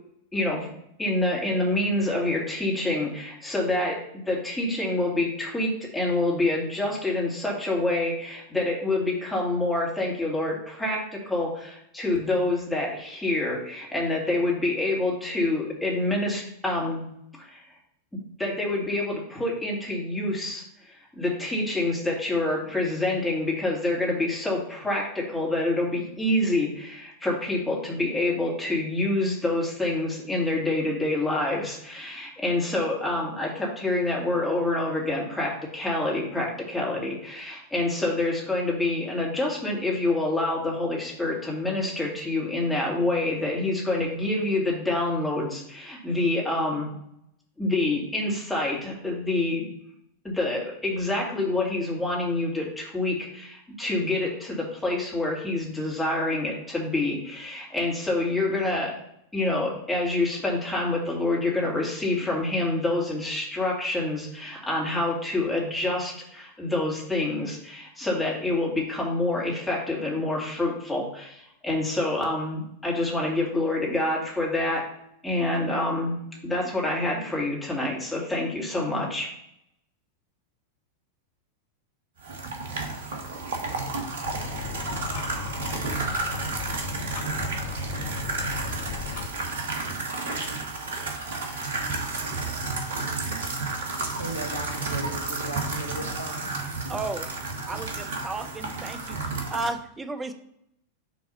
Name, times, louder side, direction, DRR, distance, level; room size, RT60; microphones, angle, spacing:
voice 1, 0.3-0.7 1.0-17.1 17.4-17.6 18.4-47.0 47.6-49.7 50.2-58.9 59.3-74.8 75.2-76.2 76.4-79.3, left 2 dB, 5° left, -3 dB, 2.1 m, -27 dB
sound 1, 82.2-99.7, right 3 dB, 60° right, 1.1 m, -31 dB
sound 2, 84.2-89.3, left 7 dB, 55° left, 0.6 m, -37 dB
voice 2, 94.2-96.5, right 1 dB, 80° right, 1 dB, 1.6 m, -36 dB
voice 3, 96.9-97.3 97.6-99.2 99.5-100.3, right 3 dB, 15° right, 8 dB, 0.7 m, -33 dB
6.1 x 3.5 x 5.5 m, 0.75 s
figure-of-eight pair, 90°, 0 cm